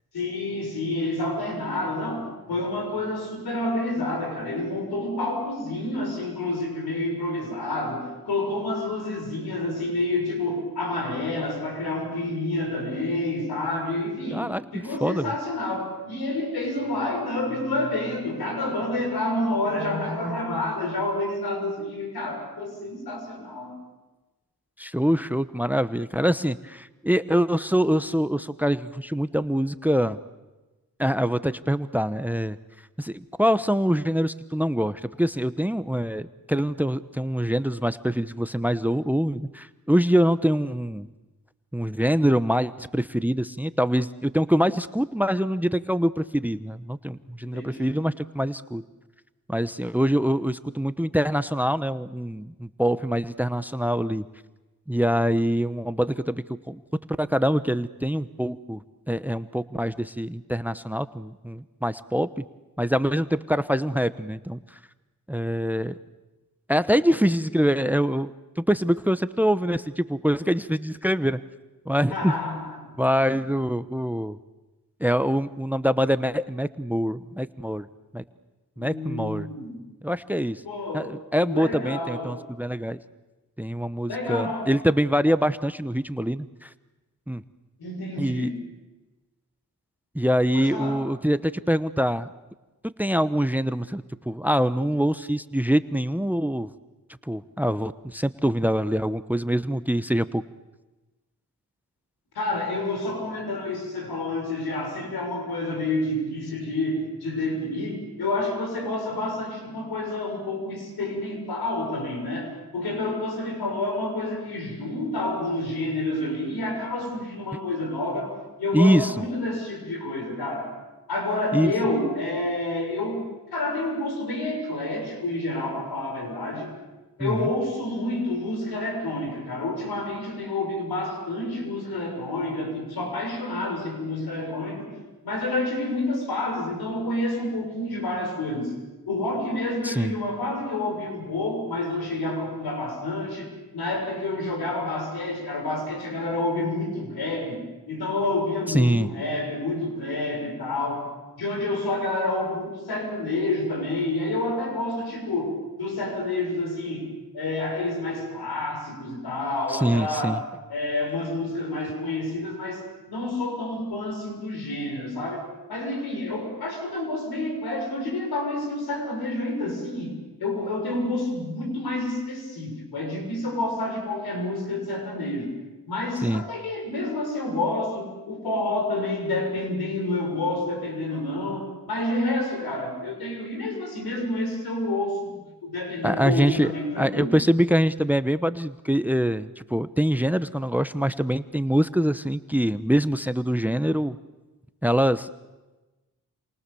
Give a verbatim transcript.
Sim, sim, eles alternaram. Não, foi uma coisa super organizada, cara. Ele montou um palcozinho, assim, inclusive meio improvisado, colocou umas luzezinhas, assim, meio tipo amarelas, para criar um climinha também, sabe? Enfim, Caraca, que ficou foda, velho. sensacional. E ele fez o line-up do evento. Cada banda entrava uma hora já pré-programada, já organizadazinho, e, cara, ficou sensacional. Show, show, que maravilha, cara. Assim, e- eu eu sou, eu sou, eu sou um cara que curte muita música. Ah, eu vou até te perguntar, né? É, assim, quais são os gêneros que tu não gosta? Porque assim, eu tenho, é, querendo ter, ter uns gêneros mais preferidos que você mais ou- ouve, né? Hoje em dia eu não tenho um, um gênero mais preferido, assim. Talvez eu tenho o que eu mais escuto, mas eu não diria que é o meu preferido, né? Não tenho um gênero preferido, mas tenho o que mais escuto. Mas assim, hoje eu, eu escuto muito internacional, né? Um, um um pop mais internacional ali. E aí, uma banda que eu também que eu curto pra caramba, que ele tem um pouco, é, é um pouco mais desse internacional, um, um mais pop, mas ao mesmo tempo o cara faz um rap, né? Então, é até difícil de escrever. É, Eu, eu- tu percebeu que eu sempre tô ouvindo esse tipo de coisa que é difícil de escrever, né? Mas, mas o, o, é, o, o nome da banda é Ma- Mackmore, Mackmore, Mac, Mackmore. Hum, Eu acho que é isso. pô, É, é boa também, tem, tem umas legal, coisas bem legais. Tem uma música. Ele legal, também varia bastante no ritmo ali, né? Hum. E, entendi. e Pode aí, o, eu falar. queria até te perguntar: tu tem algum gênero musical, tipo, ah, eu não ouço isso de jeito nenhum, ou tipo, ah, eu vou, sempre tô ouvindo ali alguma coisa, mesmo que seja pouco. Cara, eu só comentando isso que você falou antes de ah, sempre é uma coisa meio difícil de, de definir. Eu acho que você gosta bastante de uma coisa um pouco experimental também, né? Porque pelo que você me falou, é uma coisa que junta alguns gêneros ali e acaba surgindo uma coisa nova. E eu gosto Isso, muito desse tipo de coisa, cara. Agora, isso. eu, é, eu, cara, eu tenho um gosto bem eclético em geral, para falar a verdade. Eu Uhum. ouço muito música eletrônica, cara. Ultimamente eu tenho ouvido bastante música eletrônica, sou apaixonado assim por música eletrônica, mas eu já tive muitas fases, então eu conheço um pouquinho de várias coisas. O rock mesmo, eu tive Sim. uma fase que eu ouvi um pouco, mas não cheguei a aprofundar bastante. Na época que eu jogava basquete, cara, o basquete a galera ouve muito rap, então eu ouvia muito Sim. rap, muito trap e tal. De onde eu sou, a galera ouve muito sertanejo também, e aí eu até gosto, tipo, dos sertanejos assim, é, aqueles mais clássicos e tal, Sim, aquela sim. é, umas músicas mais conhecidas, mas não sou tão fã assim do gênero, sabe? Mas enfim, eu acho que eu tenho um gosto bem eclético. Eu diria talvez que o sertanejo ainda assim, eu, eu tenho um gosto muito mais específico. É difícil eu gostar de qualquer música de sertanejo. Mas Sim. até que mesmo assim eu gosto. O forró também, dependendo, eu gosto, dependendo não. Mas de resto, cara, eu tenho. E mesmo assim, mesmo esses eu ouço, dependendo, A, a eu ouço gente, também a- eu tranquilo. percebi que a gente também é bem parecido, porque, é, tipo, tem gêneros que eu não gosto, mas também tem músicas assim que, mesmo sendo do gênero, elas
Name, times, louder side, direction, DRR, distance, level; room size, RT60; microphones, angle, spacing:
voice 1, 0.1-14.5 14.7-23.8 47.4-47.9 72.1-72.9 73.3-73.4 78.8-79.8 80.6-81.1 81.5-82.4 84.1-84.7 87.8-88.5 90.5-91.0 102.3-118.3 118.6-120.7 121.1-126.7 127.2-134.9 135.2-138.7 139.1-151.1 151.4-157.1 157.3-160.4 160.7-170.1 170.4-175.5 175.9-187.3, left 2 dB, 90° left, 3 dB, 6.7 m, -29 dB
voice 2, 15.0-15.3 24.8-30.2 31.0-32.6 33.0-41.1 41.7-48.8 49.5-54.3 54.9-56.8 57.2-58.8 59.1-62.4 62.8-64.6 65.3-66.0 66.7-71.4 71.9-72.3 73.0-74.4 75.0-77.9 78.1-78.2 78.8-79.5 80.0-80.6 80.9-83.0 83.6-86.7 87.3-87.4 88.2-88.5 90.1-92.3 93.0-96.7 97.3-100.4 118.7-119.1 121.5-121.7 127.2-127.5 139.8-140.1 148.7-149.1 159.7-160.4 176.2-176.4 186.0-186.7 187.0-194.2 194.8-195.3, equal, 5° right, 14 dB, 1.0 m, -24 dB
28.5 x 27.5 x 7.1 m, 1.1 s
cardioid pair, 50°, 36 cm